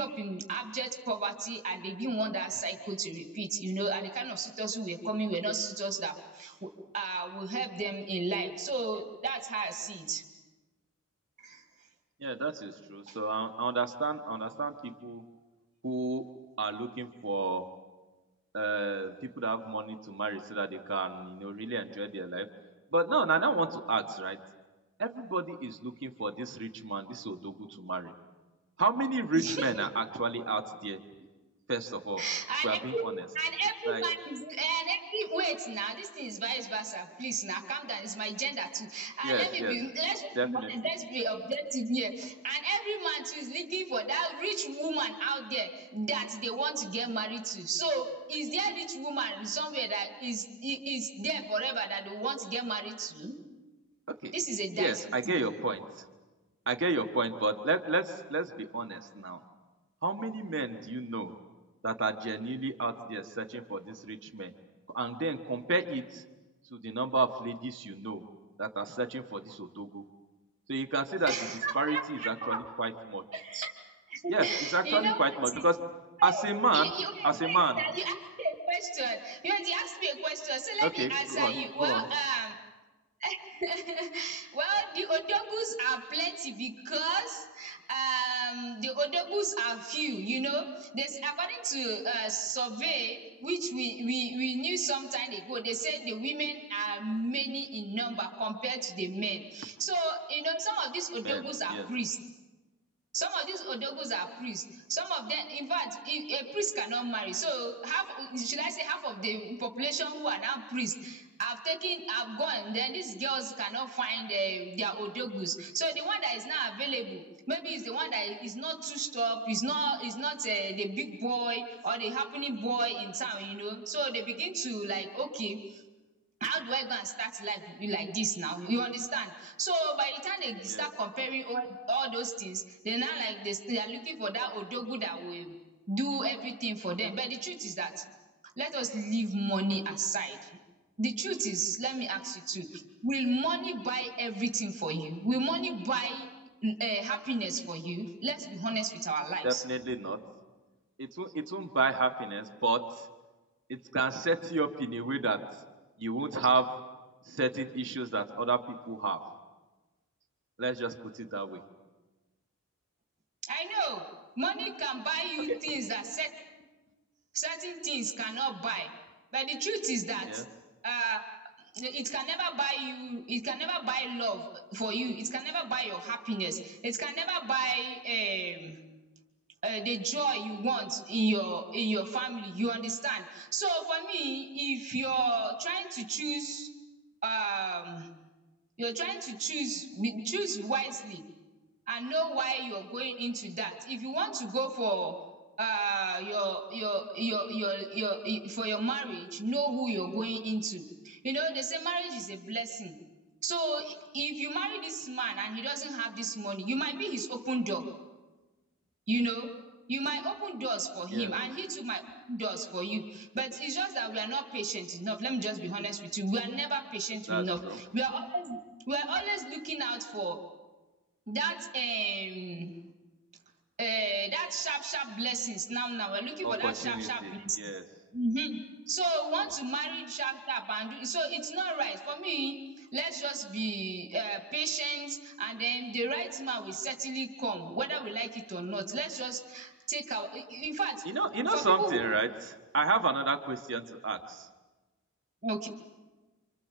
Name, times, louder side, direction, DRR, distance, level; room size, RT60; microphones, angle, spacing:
voice 1, 0.0-6.7 6.9-10.2 11.4-11.6 13.1-13.2 29.3-29.8 32.2-33.0 33.3-53.4 54.3-55.0 55.2-55.4 71.3-72.6 73.3-73.7 74.1-75.2 75.5-75.6 76.2-76.4 76.7-82.5 83.2-102.2 103.1-125.8 126.4-135.5 135.9-138.0 138.6-140.5 141.0-146.3 146.6-149.6 163.5-164.0 164.4-166.7 167.3-168.9 169.3-170.4 170.8-171.4 171.7-178.8 179.6-186.7 187.2-188.1 188.8-191.2 191.9-195.1 195.6-203.0 203.4-207.8 209.1-209.5 209.9-218.6 218.9-220.4 221.3-222.7 223.8-227.6 228.1-228.6 228.9-241.0 241.5-242.0 245.4-245.7, right 4 dB, 35° right, 4 dB, 2.5 m, -33 dB
voice 2, 12.2-15.2 15.8-16.2 16.6-17.6 18.5-22.5 22.9-24.4 25.0-28.1 28.8-31.0 31.7-32.2 32.6-33.2 33.9-34.0 39.2-39.8 40.3-40.7 54.2-54.3 54.8-56.0 56.7-59.4 60.0-61.3 61.8-64.5 64.9-66.2 66.7-68.2 68.6-70.0 70.7-71.4 71.7-73.4 74.3-74.5 74.7-75.8 76.2-76.9 77.2-77.8 80.8-82.0 101.2-101.4 101.7-101.9 130.7-130.9 149.4-150.2 151.0-153.1 153.7-155.4 156.0-156.7 157.3-159.2 160.6-161.6 165.5-165.6 170.3-170.4 211.1-211.4 217.3-217.8 226.4-227.8 241.0-244.5, right 3 dB, 55° right, 6 dB, 1.4 m, -31 dB
29.0 x 26.0 x 7.4 m, 1.1 s
head